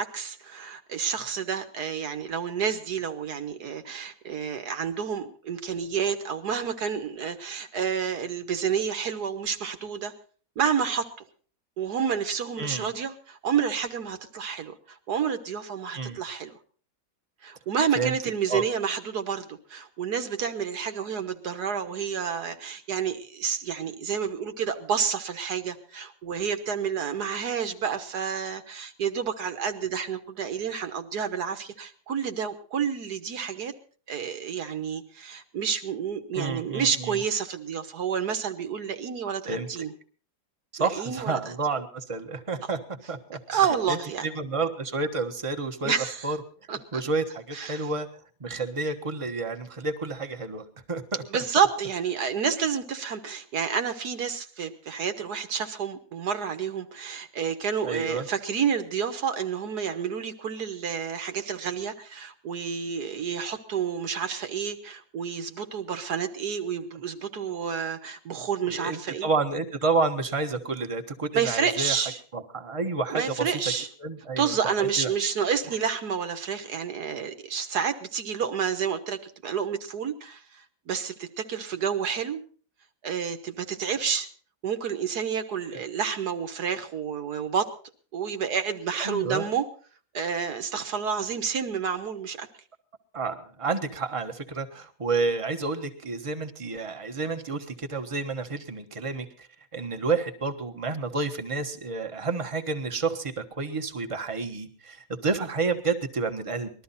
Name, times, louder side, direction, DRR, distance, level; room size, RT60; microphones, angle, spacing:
voice 1, 0.0-10.1 10.6-11.1 11.8-16.5 17.4-33.7 34.1-39.9 40.8-41.5 43.5-44.3 45.8-46.3 46.7-47.0 47.5-47.9 51.3-69.3 71.3-72.2 73.1-73.9 74.4-82.4 83.0-84.3 84.6-87.7 88.1-89.7 90.1-92.5, right 7 dB, 70° right, 9 dB, 1.8 m, -29 dB
voice 2, 12.6-12.9 15.9-16.2 17.9-18.2 18.5-18.6 36.3-37.2 39.4-39.7 40.7-42.8 43.1-45.9 46.2-46.4 46.9-48.1 48.4-51.4 57.8-58.3 68.7-72.0 72.3-73.6 74.0-75.1 85.7-85.8 89.0-89.4 93.1-99.5 99.7-106.7, right 4 dB, 20° right, 6 dB, 1.2 m, -30 dB
20.5 x 13.0 x 4.2 m, 0.42 s
omnidirectional pair, 1.8 m